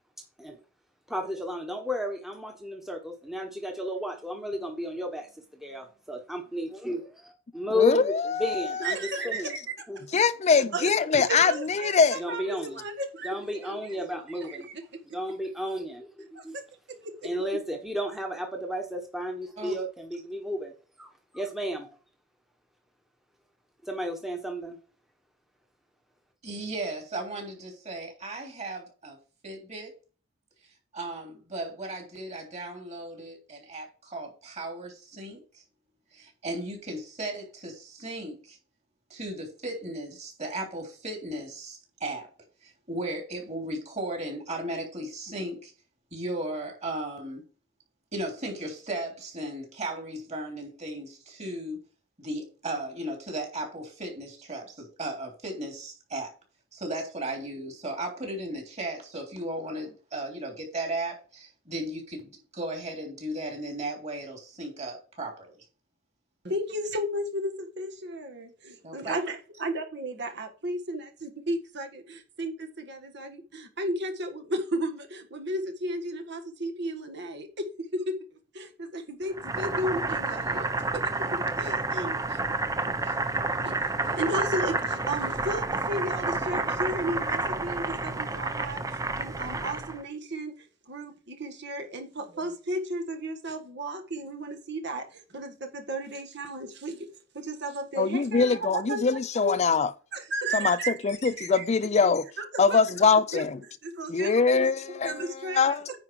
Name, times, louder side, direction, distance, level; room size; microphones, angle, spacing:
voice 1, 1.1-9.0 9.2-9.5 9.9-10.3 12.2-12.8 13.2-14.7 15.1-16.6 17.2-20.7 21.0-21.9 23.8-24.8, left 1 dB, ahead, 1.2 m, -33 dB
voice 2, 7.8-8.8 10.1-12.2 98.0-99.9 100.5-100.8 101.0-102.3 102.6-103.6 104.1-105.2 105.6-105.8, left 5 dB, 35° left, 0.4 m, -23 dB
voice 3, 8.8-10.0 10.7-13.9 14.4-15.0 16.3-17.3 66.4-82.4 83.0-83.1 83.6-83.8 84.0-97.1 97.3-99.6 100.1-101.6 102.4-103.4 103.8-104.7 105.0-106.0, right 1 dB, 60° right, 1.6 m, -34 dB
voice 4, 26.4-29.2 29.4-29.9 30.9-35.6 36.1-38.6 39.1-42.3 42.6-45.7 46.1-47.4 48.1-51.8 52.2-56.3 56.7-65.5 68.8-69.2, right 1 dB, 35° right, 3.3 m, -36 dB
Boiling, 79.4-90.0, right 3 dB, 15° right, 0.7 m, -30 dB
9.5 x 4.9 x 4.8 m
head